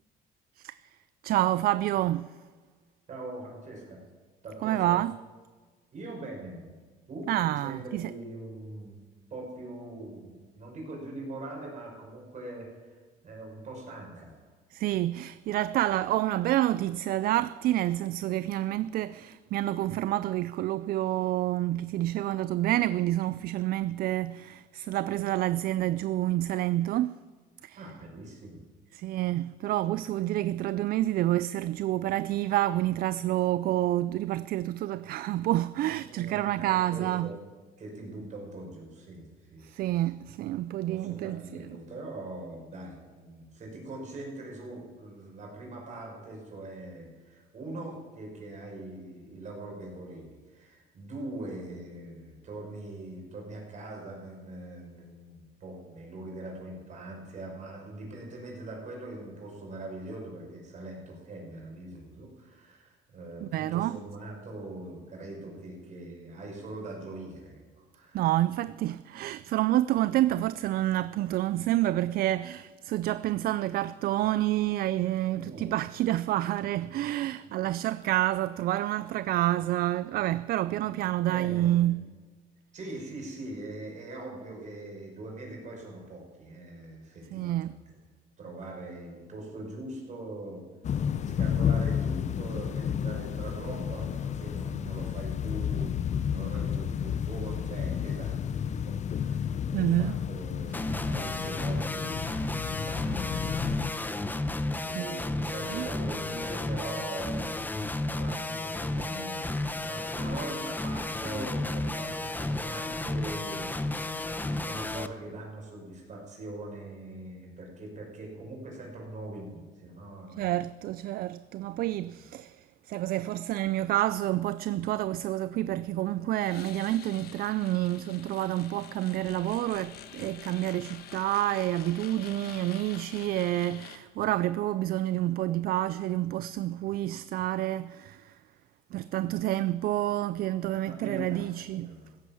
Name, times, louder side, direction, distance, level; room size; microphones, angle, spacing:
voice 1, 1.2-2.3 4.6-5.1 7.3-8.1 14.7-27.2 27.6-27.8 28.9-37.3 39.6-41.4 63.4-64.0 68.1-82.0 87.3-87.7 99.7-100.1 105.0-105.2 105.7-105.9 120.4-138.4 138.9-141.9, right 14 dB, 65° right, 0.4 m, -28 dB
voice 2, 3.1-4.0 4.4-5.0 5.9-6.7 7.1-9.0 9.3-14.3 27.8-28.6 36.1-37.4 37.8-39.2 39.5-39.9 40.9-68.2 75.0-75.7 76.8-76.9 81.2-82.0 82.7-87.7 88.4-90.6 91.2-103.8 104.6-107.6 108.1-113.7 114.3-120.7 121.9-122.2 140.9-141.5 141.8-142.1, right 2 dB, 45° right, 5.5 m, -42 dB
sound 1, 90.8-103.9, left 8 dB, 45° left, 0.7 m, -31 dB
sound 2, 100.7-115.1, left 2 dB, 10° left, 0.7 m, -33 dB
sound 3, 126.4-134.0, left 9 dB, 70° left, 1.2 m, -47 dB
15.0 x 10.0 x 7.1 m
cardioid pair, 110°, 17 cm